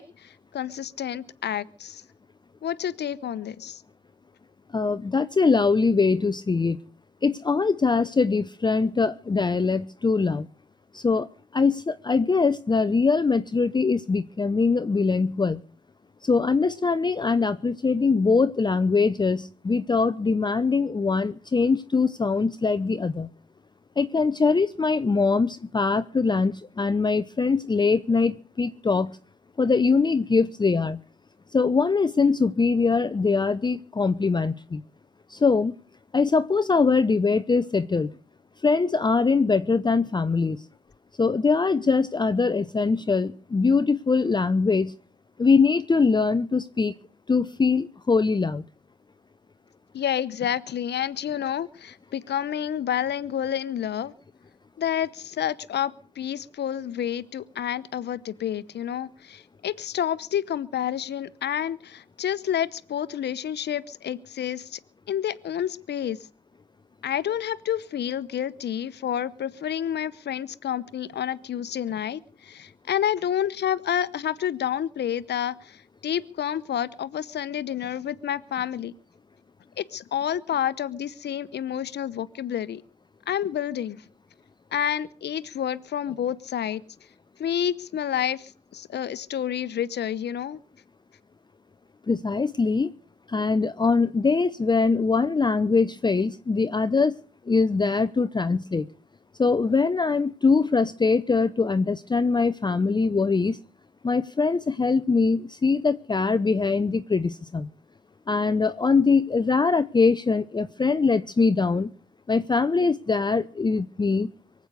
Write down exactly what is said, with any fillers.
consistent acts. What's your take on this? Uh, that's a lovely way to see it. It's all just a different uh, dialects to love. So I, s- I guess the real maturity is becoming bilingual. So understanding and appreciating both languages without demanding one change to sounds like the other. I can cherish my mom's packed lunch and my friends' late night peak talks for the unique gifts they are. So, one isn't superior, they are the complementary. So, I suppose our debate is settled. Friends aren't better than families. So, they are just other essential, beautiful language we need to learn to speak to feel wholly loved. Yeah, exactly. And you know, becoming bilingual in love, that's such a peaceful way to end our debate, you know. It stops the comparison and just lets both relationships exist in their own space. I don't have to feel guilty for preferring my friend's company on a Tuesday night, and I don't have a, have to downplay the deep comfort of a Sunday dinner with my family. It's all part of the same emotional vocabulary I'm building, and each word from both sides makes my life uh, story richer, you know. Precisely, and on days when one language fails, the other is there to translate. So, when I'm too frustrated to understand my family worries, my friends help me see the care behind the criticism. And on the rare occasion a friend lets me down, my family is there with me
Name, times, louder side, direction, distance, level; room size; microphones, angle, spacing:
voice 1, 0.0-2.0 2.6-3.8 49.9-54.1 54.8-64.8 65.1-66.2 67.0-78.9 79.8-82.8 83.3-84.0 84.7-86.8 87.4-90.6, left 10 dB, 55° left, 0.9 m, -29 dB
voice 2, 4.7-6.8 7.2-10.5 10.9-11.3 11.5-15.6 16.2-23.3 24.0-29.2 29.6-31.0 31.5-34.8 35.3-35.8 36.1-38.1 38.6-40.6 41.2-44.9 45.4-46.9 47.3-48.6 92.1-92.9 93.3-97.2 97.5-98.9 99.4-103.6 104.0-107.7 108.3-111.9 112.3-114.3, left 4 dB, 20° left, 0.6 m, -22 dB
23.5 x 8.2 x 6.6 m
hypercardioid pair, 50°, 21 cm